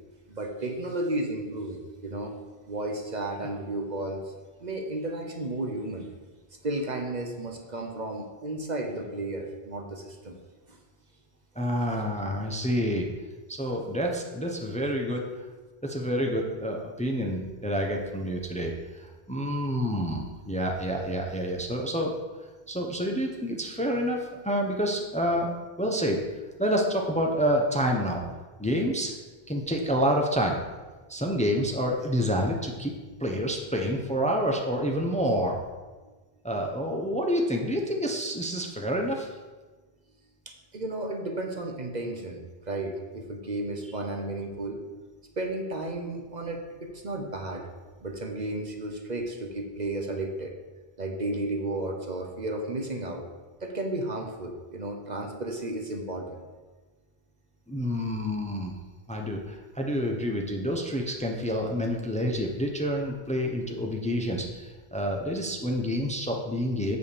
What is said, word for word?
But technology is improving, you know, voice chat and video calls make interaction more human. Still, kindness must come from inside the player, not the system. Ah, I see. So that's that's a very good that's a very good uh, opinion that I get from you today. Mm, yeah, yeah, yeah, yeah, yeah. So so so so do you think it's fair enough? Uh, because uh, well said. Let us talk about uh, time now. Games can take a lot of time. Some games are designed to keep players playing for hours or even more. Uh, what do you think? Do you think is, is this fair enough? You know, it depends on intention, right? If a game is fun and meaningful, spending time on it, it's not bad. But some games use tricks to keep players addicted, like daily rewards or fear of missing out. That can be harmful. You know, transparency is important. Mm, I do. I do agree with you. Those tricks can feel manipulative. They turn play into obligations. Uh, that is when games stop being games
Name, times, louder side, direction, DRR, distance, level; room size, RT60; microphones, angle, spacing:
voice 1, 0.3-2.3 2.7-4.2 4.6-6.1 6.6-10.4 10.7-10.8 36.9-37.0 40.5-42.4 42.7-44.8 45.4-47.7 48.0-50.5 51.0-53.3 53.6-56.4, right 2 dB, 45° right, 3 dB, 1.0 m, -33 dB
voice 2, 11.6-13.1 13.6-15.2 15.8-22.1 22.7-25.5 25.8-26.2 26.6-28.2 28.6-29.1 29.5-30.6 31.1-32.9 33.2-35.6 36.4-39.3 43.8-44.0 57.7-58.7 59.1-67.0, equal, 5° left, 1 dB, 0.8 m, -28 dB
8.3 x 4.9 x 7.0 m, 1.3 s
omnidirectional pair, 1.0 m